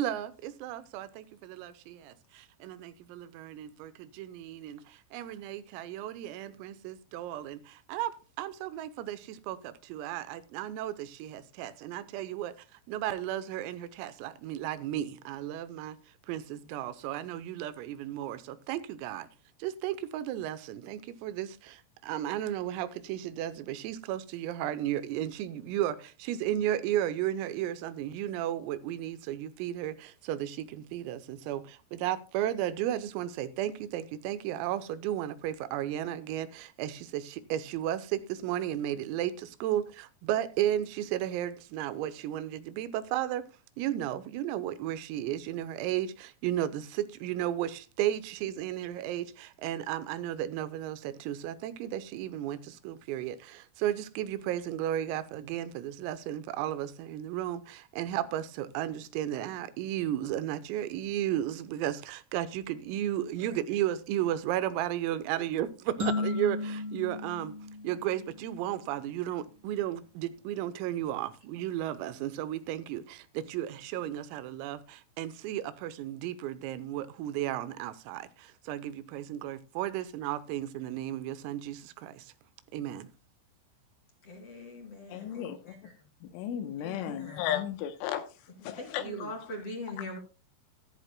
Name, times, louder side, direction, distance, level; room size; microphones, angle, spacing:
voice 1, 0.0-12.5 12.9-16.0 16.3-19.3 19.6-43.4 43.8-67.6 67.8-82.3 82.7-83.1 89.0-89.3, right 12 dB, 85° right, 3.5 m, -34 dB
sound 1, 66.0-68.6, left 3 dB, 45° right, 1.3 m, -34 dB
voice 2, 84.2-85.9 86.8-87.5 88.6-90.2, left 2 dB, 35° left, 2.9 m, -42 dB
voice 3, 85.1-85.6 86.3-88.2 88.6-89.0, left 10 dB, 75° left, 3.2 m, -34 dB
14.5 x 14.0 x 2.2 m
omnidirectional pair, 5.9 m